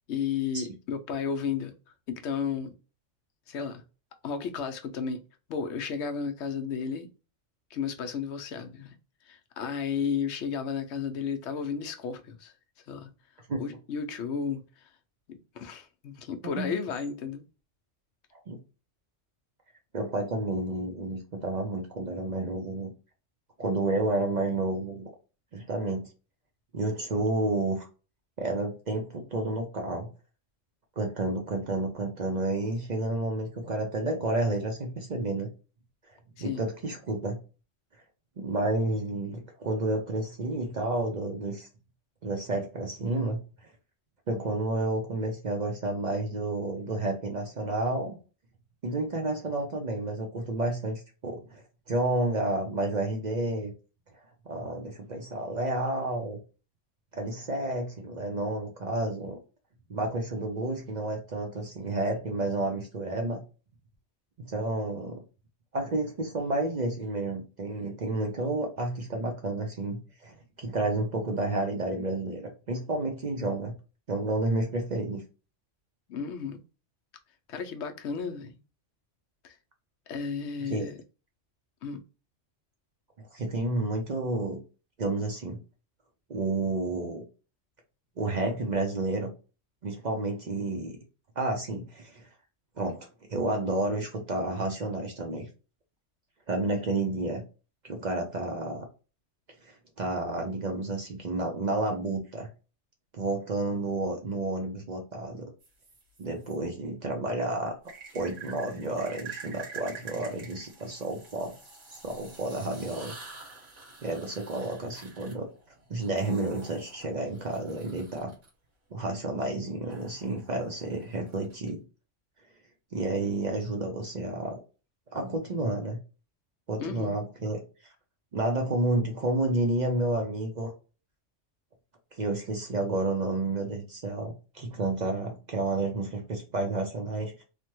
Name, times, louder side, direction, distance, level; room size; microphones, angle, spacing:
voice 1, 0.1-1.7 2.1-2.7 3.5-3.8 4.2-5.2 5.5-7.1 7.7-8.9 9.3-12.5 12.9-13.1 13.6-14.6 15.3-17.4 36.4-36.6 76.1-76.6 77.5-78.5 79.4-79.5 80.1-81.0 81.8-82.0 126.8-127.1, left 6 dB, 70° left, 0.8 m, -33 dB
voice 2, 16.4-16.8 18.5-18.6 19.9-22.9 23.6-25.1 25.5-26.1 26.7-27.9 28.4-30.1 31.0-35.5 36.4-37.4 38.4-41.7 42.2-43.4 44.3-48.2 48.8-51.6 51.9-53.7 54.5-56.4 57.1-59.4 59.9-63.4 64.4-65.2 65.7-73.7 74.1-75.2 80.6-80.9 83.2-84.6 85.0-85.6 86.3-87.2 88.2-89.3 89.8-91.0 91.4-92.3 92.8-93.0 93.3-95.5 96.5-97.4 97.8-98.9 99.6-99.7 100.0-102.5 103.1-105.5 106.2-107.7 108.1-111.5 111.9-113.1 114.0-115.5 115.9-118.3 118.9-121.8 122.9-124.6 125.1-126.0 126.7-127.6 128.3-130.7 132.2-137.4, right 2 dB, 45° right, 0.6 m, -30 dB
sound 1, 105.6-106.5 107.8-118.5 119.9-121.7, right 5 dB, 85° right, 1.6 m, -47 dB
3.3 x 2.1 x 2.9 m
omnidirectional pair, 1.3 m